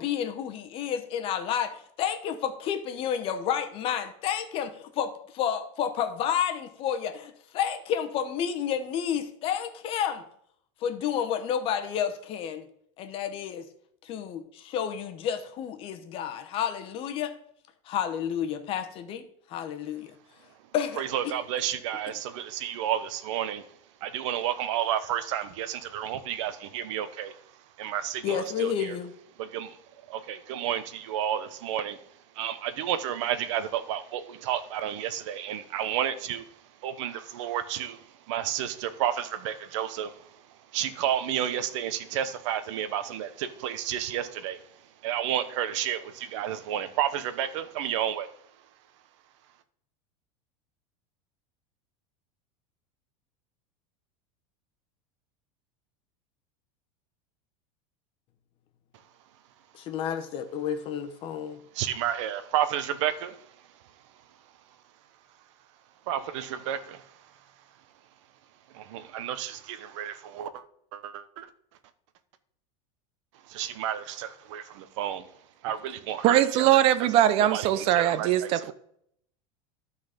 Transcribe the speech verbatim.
being who he is in our life. Thank him for keeping you in your right mind. Thank him for, for, for providing for you. Thank him for meeting your needs. Thank him for doing what nobody else can, and that is to show you just who is God. Hallelujah. Hallelujah. Pastor D, hallelujah. Praise the Lord. God bless you guys. So good to see you all this morning. I do want to welcome all of our first-time guests into the room. Hopefully you guys can hear me okay, and my signal yes, is still here. You. But good, okay, good morning to you all this morning. Um, I do want to remind you guys about, about what we talked about on yesterday, and I wanted to open the floor to my sister, Prophetess Rebecca Joseph. She called me on yesterday, and she testified to me about something that took place just yesterday, and I want her to share it with you guys this morning. Prophetess Rebecca, come your own way. She might have stepped away from the phone. She might have. Prophetess Rebecca? Prophetess Rebecca? Mm-hmm. I know she's getting ready for work. So she might have stepped away from the phone. I really want her. Praise the Lord, everybody. I'm so sorry. I did step away.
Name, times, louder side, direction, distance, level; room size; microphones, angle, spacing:
voice 1, 0.0-10.2 10.8-12.6 13.0-13.6 14.0-17.3 17.8-20.1 20.7-21.3 22.1-22.2 28.2-29.2 59.7-61.6, left 8 dB, 35° left, 0.9 m, -30 dB
voice 2, 21.0-23.7 24.0-27.4 27.8-29.0 29.4-29.8 30.1-32.0 32.4-36.5 36.8-40.2 40.7-44.6 45.0-48.3 61.7-63.4 66.1-67.1 68.7-70.6 70.9-71.5 73.5-75.3 75.6-76.7 77.5-78.7, right 10 dB, 65° right, 0.8 m, -31 dB
voice 3, 76.2-78.7, right 12 dB, 35° right, 0.5 m, -21 dB
12.0 x 4.1 x 5.0 m
supercardioid pair, 160°, 17 cm